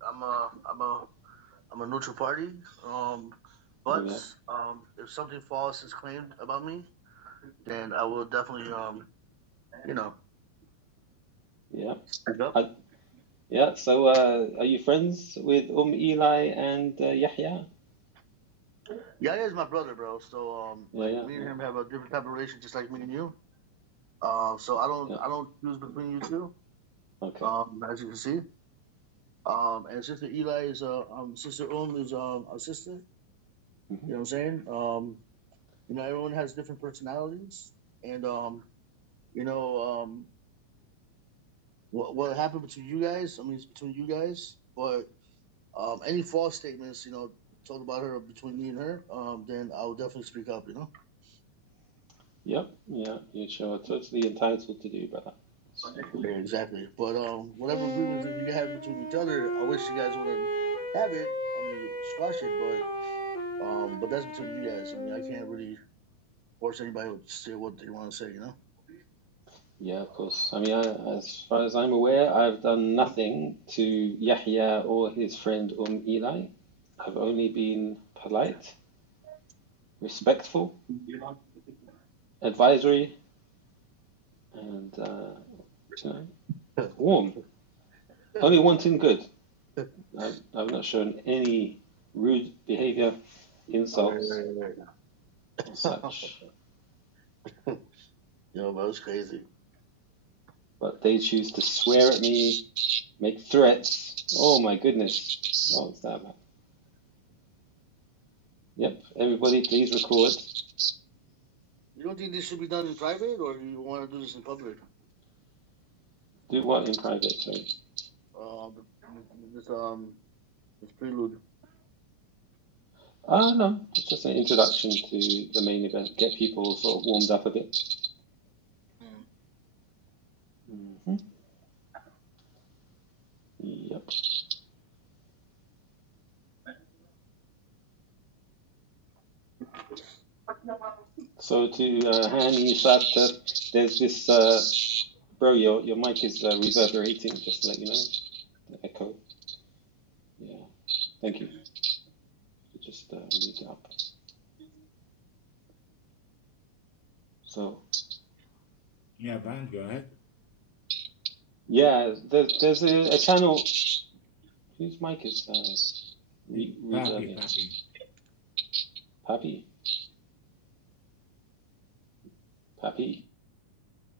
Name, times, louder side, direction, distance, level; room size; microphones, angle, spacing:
voice 1, 0.0-3.4 3.9-6.9 7.2-9.1 9.7-10.1 12.1-12.5 15.6-15.8 18.9-23.4 24.2-26.5 27.4-28.4 29.5-33.0 34.1-35.2 35.9-37.7 38.0-38.6 39.3-40.3 41.9-45.0 45.7-47.3 47.7-50.9 53.9-54.0 55.8-60.5 60.9-63.2 63.6-65.8 66.6-68.5 68.9-69.0 70.1-70.2 73.1-73.2 78.5-78.6 79.2-79.4 80.9-81.4 81.7-82.0 85.9-86.0 86.8-87.0 88.3-88.6 89.8-89.9 90.2-90.4 93.7-94.9 95.8-96.1 96.4-96.5 97.7-98.1 98.5-99.4 101.6-103.0 103.8-104.0 104.3-104.6 105.1-105.8 109.4-110.4 110.8-110.9 112.0-114.8 117.2-118.1 118.3-120.1 121.0-121.4 123.4-123.5 123.9-127.3 127.7-128.0 129.0-129.2 131.9-132.0 134.1-134.4 136.7-136.8 139.6-140.2 140.5-141.3 142.4-144.0 144.3-145.1 146.2-148.4 149.5-149.6 150.9-152.0 153.3-153.6 154.0-154.1 154.7-154.8 157.9-158.0 160.9-161.1 162.5-162.7 163.1-164.0 165.2-166.1 167.0-167.1 167.4-167.8 168.7-168.9 169.8-170.1, right 9 dB, 75° right, 2.3 m, -32 dB
voice 2, 13.5-17.7 20.9-21.5 27.2-27.5 33.9-34.1 52.5-54.6 54.8-55.2 55.8-55.9 69.8-76.5 77.0-78.7 80.0-80.7 82.4-83.1 84.5-85.6 86.0-86.3 87.0-87.3 88.4-89.3 90.2-91.7 92.1-93.4 93.7-94.4 95.7-96.3 100.8-102.5 103.2-105.3 105.7-106.2 108.8-110.3 116.5-117.2 123.2-123.8 124.2-126.3 126.6-127.4 130.7-131.2 133.6-134.0 141.4-143.3 143.7-144.6 145.4-147.4 147.6-148.0 148.9-149.1 150.4-150.7 151.2-151.3 152.8-153.3 157.5-157.8 161.7-163.6 164.8-165.6 166.5-167.2 169.3-169.6 172.8-173.2, right 5 dB, 55° right, 1.1 m, -25 dB
Wind instrument woodwind instrument, 57.7-65.7, right 1 dB, 25° left, 3.5 m, -33 dB
voice 3, 159.2-160.1 166.5-167.7, left 7 dB, 65° left, 2.1 m, -37 dB
10.5 x 7.1 x 7.5 m
omnidirectional pair, 3.4 m